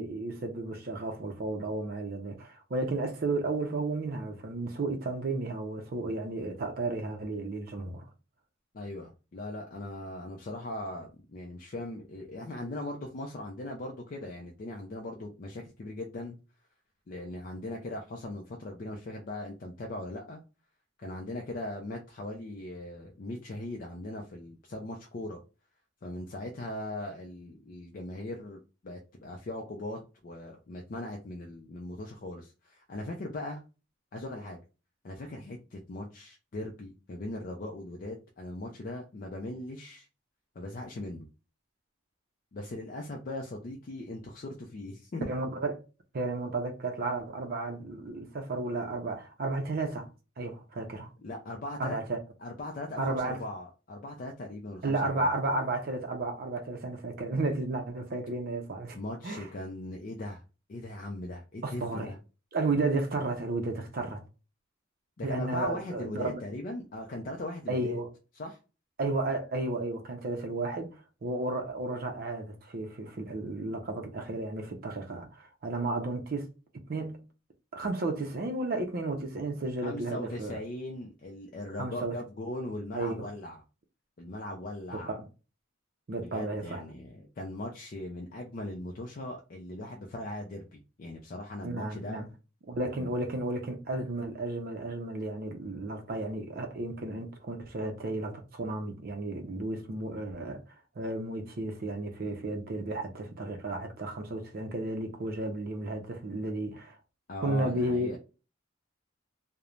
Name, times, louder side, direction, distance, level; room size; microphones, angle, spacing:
voice 1, 0.0-8.1 45.3-45.8 46.1-50.1 50.4-51.1 51.8-52.2 53.0-53.4 54.8-59.0 59.2-59.5 61.6-62.1 62.5-64.2 65.2-66.4 67.7-68.1 69.0-76.5 76.9-77.2 77.7-80.6 81.8-82.1 82.9-83.3 84.9-85.3 86.1-86.8 91.6-92.3 92.7-100.6 101.0-106.9 107.4-108.2, right 2 dB, 50° right, 0.5 m, -33 dB
voice 2, 8.7-16.4 17.1-20.4 21.0-25.4 26.0-33.6 34.1-34.6 35.0-40.1 40.6-41.3 42.5-45.3 51.2-52.0 52.4-55.3 58.9-60.4 60.7-62.2 65.2-68.0 68.3-68.6 79.8-83.6 84.2-85.2 86.2-92.2 93.0-93.1 107.3-108.2, left 1 dB, 45° left, 0.4 m, -39 dB
3.0 x 2.1 x 2.4 m
head